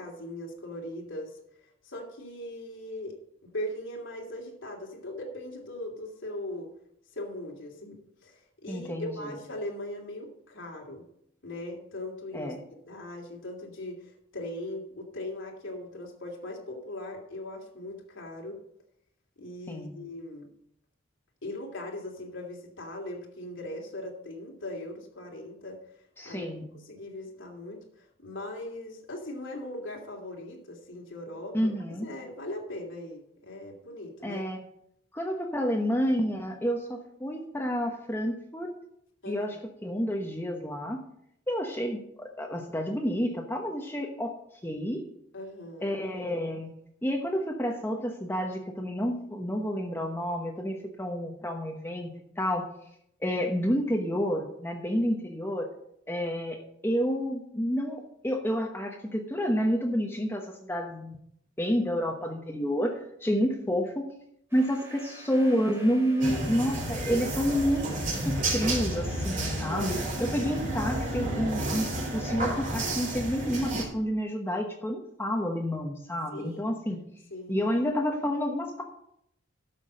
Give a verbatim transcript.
casinhas coloridas. Só que Berlim é mais agitado, assim, então depende do, do seu, seu mood, assim. E eu Entendi. acho a Alemanha meio caro, né? Tanto em É. hospedagem, tanto de trem. O trem lá, que é o transporte mais popular, eu acho muito caro. Sim. E, e lugares, assim, para visitar, lembro que ingresso era trinta euros, quarenta. Aí eu não Sim. consegui visitar muito. Mas, assim, não é meu lugar favorito, assim, de Europa, mas Uhum. é, vale a pena ir. É bonito, né? É, quando eu fui para a Alemanha, eu só fui para Frankfurt e eu acho que eu fiquei um, dois dias lá. Eu achei a cidade bonita, tal, mas achei ok. Aham. É, e aí, quando eu fui para essa outra cidade, que eu também não, não vou lembrar o nome, eu também fui para um, para um evento e tal, é, do interior, né, bem do interior, é, eu não. Eu, eu, a arquitetura, né, é muito bonitinha, então essas cidades bem da Europa do interior, achei muito fofo, mas as pessoas, não, nossa, eles são muito frios, assim, sabe? Eu peguei um táxi, eu- um- um- o senhor do táxi não teve nenhuma questão de me ajudar, e tipo, eu não falo alemão, sabe? Então, Sim, assim, e eu sim. ainda tava falando algumas palavras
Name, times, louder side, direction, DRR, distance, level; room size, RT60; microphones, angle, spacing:
voice 1, 0.0-1.4 1.8-6.7 7.1-11.0 11.4-12.5 12.9-18.6 19.4-20.5 21.4-25.8 26.2-26.5 26.8-34.4 39.2-39.6 45.3-46.0 66.2-66.6 67.9-68.2 69.7-70.4 76.3-76.7 77.3-77.7, left 1 dB, 75° left, -1 dB, 2.7 m, -39 dB
voice 2, 8.7-9.4 12.3-12.6 19.7-19.9 26.2-26.6 31.5-32.1 34.2-34.6 35.1-38.7 39.3-39.6 39.8-41.0 41.5-44.3 44.6-45.0 45.8-46.7 47.0-52.7 53.2-55.7 56.1-56.6 56.8-61.2 61.6-64.1 64.5-67.9 68.2-71.9 72.1-77.0 77.5-78.8, equal, 10° left, 2 dB, 1.0 m, -29 dB
sound 1, 64.5-72.3, right 2 dB, 10° right, 3.1 m, -48 dB
sound 2, 66.2-73.8, right 1 dB, 40° right, 3.9 m, -31 dB
12.0 x 6.2 x 6.3 m, 0.73 s
head